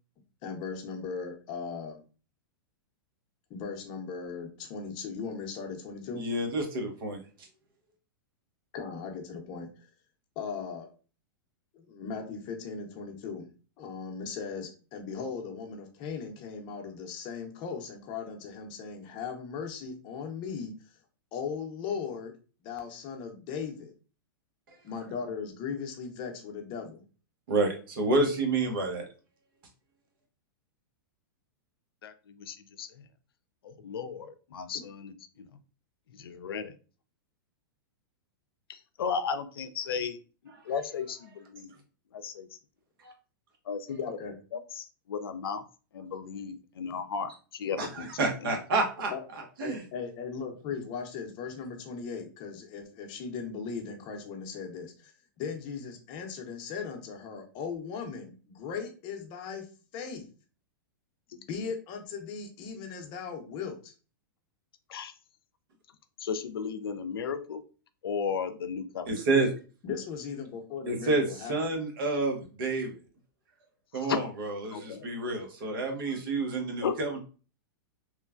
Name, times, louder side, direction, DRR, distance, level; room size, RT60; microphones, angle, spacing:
voice 1, 0.4-2.0 3.5-6.2 8.7-9.9 10.4-10.9 11.7-13.5 13.8-21.0 21.3-22.3 22.6-23.9 24.8-27.0 44.2-44.3 49.1-49.2 49.6-55.1 55.4-60.3 61.3-63.9 69.8-71.7, left 5 dB, 40° left, 3 dB, 0.7 m, -38 dB
voice 2, 6.1-7.5 24.7-24.8 27.5-29.1 43.0-43.1 47.8-49.8 69.1-69.5 70.8-72.9 73.9-77.2, right 2 dB, 70° right, 3 dB, 0.9 m, -29 dB
voice 3, 32.0-33.0 33.6-35.5 36.1-36.8 38.7-40.2 40.6-41.7 42.1-42.6 43.7-44.2 44.5-45.6 45.9-48.5 64.9-65.1 66.2-67.6 68.0-69.1 73.9-74.2 74.7-75.3 76.8-76.9, left 6 dB, 90° left, 10 dB, 0.4 m, -35 dB
3.1 x 2.2 x 2.3 m, 0.36 s
hypercardioid pair, 125°, 12 cm